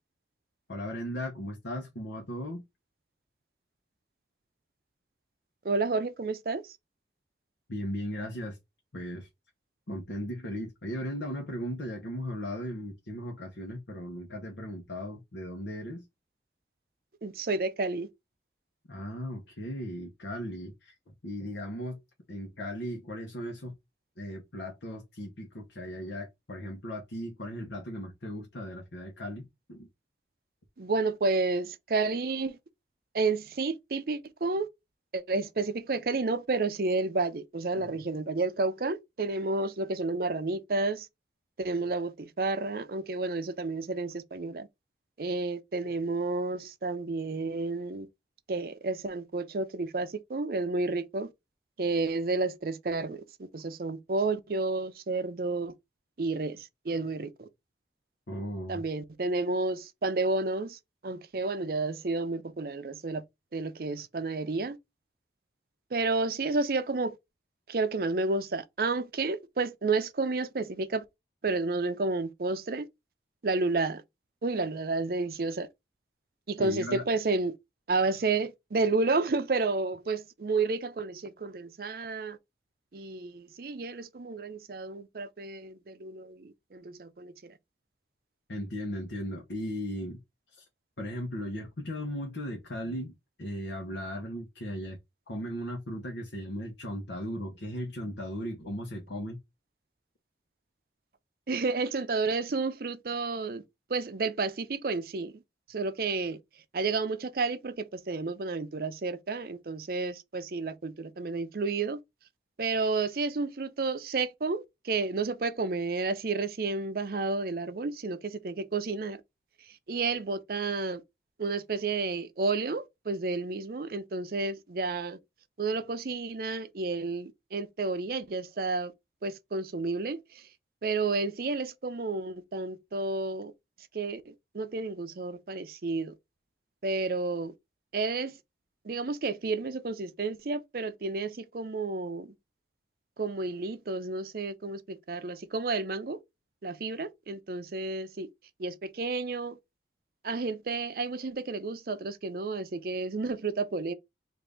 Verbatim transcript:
Hola Brenda, ¿cómo estás? ¿Cómo va todo? Hola Jorge, ¿cómo estás? Bien, bien, gracias. Pues contento y feliz. Oye Brenda, una pregunta ya que hemos hablado en muchísimas ocasiones, pero nunca te he preguntado de dónde eres. Soy de Cali. Ah, ok, Cali. Y digamos, en Cali, ¿cuáles son esos eh, platos típicos que hay allá? Por ejemplo, a ti, ¿cuál es el plato que más te gusta de la ciudad de Cali? Bueno, pues Cali en sí típico, eh, específico de Cali no, pero sí del Valle, o sea, la región del Valle del Cauca. Tenemos lo que son las marranitas, tenemos la botifarra, aunque bueno, eso también es herencia española. Eh, tenemos también que el sancocho trifásico es muy rico, que es de las tres carnes. Entonces son pollo, cerdo y res, y es muy rico. Oh, También tenemos pan de bonos, aunque bueno, ya ha sido muy popular el resto de, la, de lo que es panadería. Pero sí, eso ha sido como que lo que más me gusta. Aunque, pues, no es comida específica, pero es más bien como un postre, la lulada. Uy, la lulada es deliciosa. Y y consiste lleva, pues en a base de lulo, pero pues muy rica con leche condensada. Y sí, hielo es como un granizado, un frappé de lulo y endulzado con lechera. entiendo, entiendo. Y por ejemplo, yo he escuchado mucho de Cali eh, hablar que allá comen una fruta que se llama el chontaduro. ¿Qué es el chontaduro y cómo se come? El chontaduro es un fruto, pues, del Pacífico en sí, solo que ha llegado mucho a Cali porque, pues, tenemos Buenaventura cerca, entonces, pues, sí, la cultura también ha influido, pero sí es un fruto seco que no se puede comer así recién bajado del árbol, sino que se tiene que cocinar y él bota una especie de óleo, pues, de él mismo, entonces ya uno lo cocina y él, en teoría, ya está, pues, consumible. Pero en sí él es como un tanto, es que no tiene ningún sabor parecido, pero él es, digamos que firme su consistencia, pero tiene así como, como hilitos, no sé cómo explicarlo, así como del mango, la fibra, entonces sí, y es pequeño, a gente, hay mucha gente que le gusta, otros que no, así que es una fruta polémica.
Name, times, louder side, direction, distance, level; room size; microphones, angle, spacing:
voice 1, 0.7-2.6 7.7-8.6 8.9-9.3 9.9-16.1 18.9-22.0 22.3-23.7 24.2-29.9 37.7-38.0 58.3-58.8 76.6-77.1 88.5-90.2 90.5-90.6 91.0-93.1 93.4-95.0 95.3-99.4, equal, 75° left, 1.0 m, -37 dB
voice 2, 5.6-6.8 17.2-18.1 30.8-32.6 33.1-34.7 35.1-41.1 41.6-44.7 45.2-48.1 48.5-51.3 51.8-55.7 56.2-57.5 58.7-63.2 63.5-64.8 65.9-67.2 67.7-71.0 71.4-72.9 73.4-74.0 74.4-75.7 76.5-77.5 77.9-82.4 82.9-87.3 101.5-103.6 103.9-105.4 105.7-106.4 106.7-112.0 112.6-119.2 119.7-121.0 121.4-125.2 125.6-128.9 129.2-130.5 130.8-133.5 133.9-136.1 136.8-137.5 137.9-138.4 138.8-142.3 143.2-146.2 146.6-148.3 148.6-149.6 150.2-153.9, right 3 dB, 55° right, 0.5 m, -31 dB
3.8 x 2.6 x 3.3 m
head